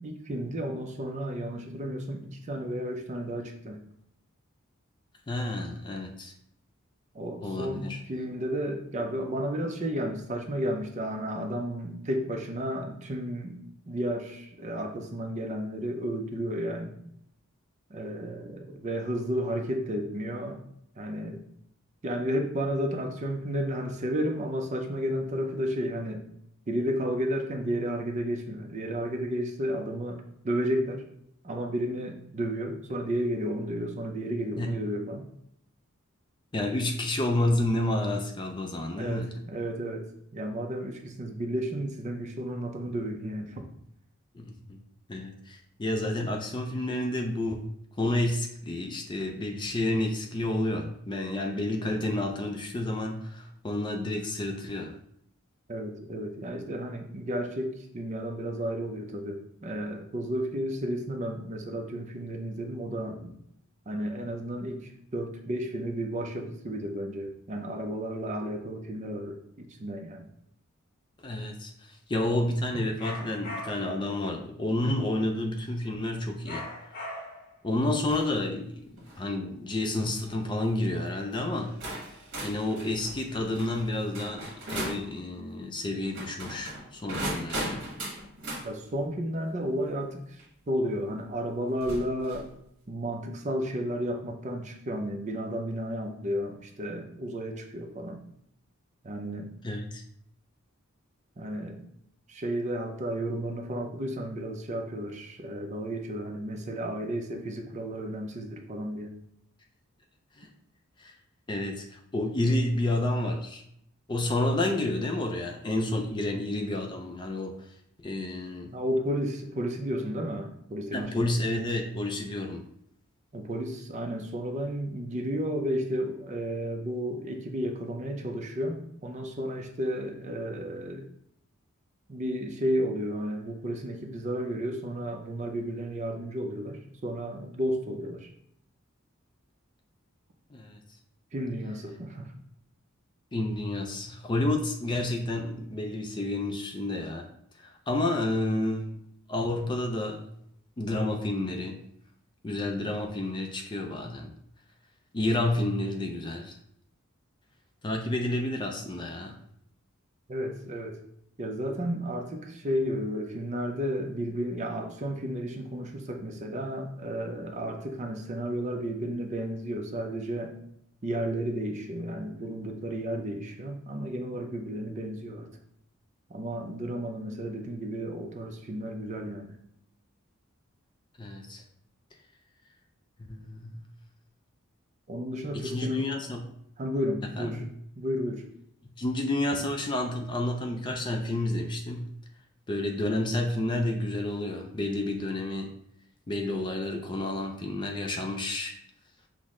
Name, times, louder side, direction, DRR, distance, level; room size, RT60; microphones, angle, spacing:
voice 1, 0.0-3.8 7.1-13.6 13.9-17.0 17.9-20.6 21.0-21.4 22.0-26.2 26.7-31.0 31.4-35.2 38.9-40.1 40.3-43.6 55.7-63.3 63.9-70.3 88.6-92.5 92.9-98.2 99.0-99.5 101.4-101.9 102.3-109.1 118.7-121.3 123.3-131.0 132.1-138.3 141.3-142.3 160.3-161.0 161.4-170.5 171.0-175.5 176.3-179.5 185.1-186.0 186.8-187.6 188.0-188.5, equal, 35° right, 3 dB, 0.5 m, -32 dB
voice 2, 5.3-6.3 7.4-8.0 34.6-34.7 36.5-39.4 44.3-44.8 45.1-47.7 48.0-54.9 71.2-76.6 77.6-81.7 82.4-87.8 99.6-100.0 110.4-110.5 111.0-111.1 111.5-113.6 114.1-117.5 118.0-118.7 120.9-122.6 140.5-140.8 143.3-147.3 147.6-148.9 149.3-150.2 150.8-151.8 152.4-154.3 155.1-156.6 157.8-159.3 181.2-181.6 183.3-183.8 185.5-186.4 187.4-187.6 189.0-192.1 192.7-195.7 196.3-198.7, left 1 dB, 20° left, 3 dB, 0.4 m, -30 dB
sound 1, 73.0-74.0 76.5-77.6, left 1 dB, 40° left, 0.8 m, -39 dB
sound 2, 78.1-78.4 78.9-79.2 80.1-80.3 81.2-81.3 81.8-85.1 86.0-88.7 90.4-90.5 91.8-92.5, right 1 dB, 55° right, 1.4 m, -37 dB
6.0 x 2.1 x 3.6 m, 0.71 s
head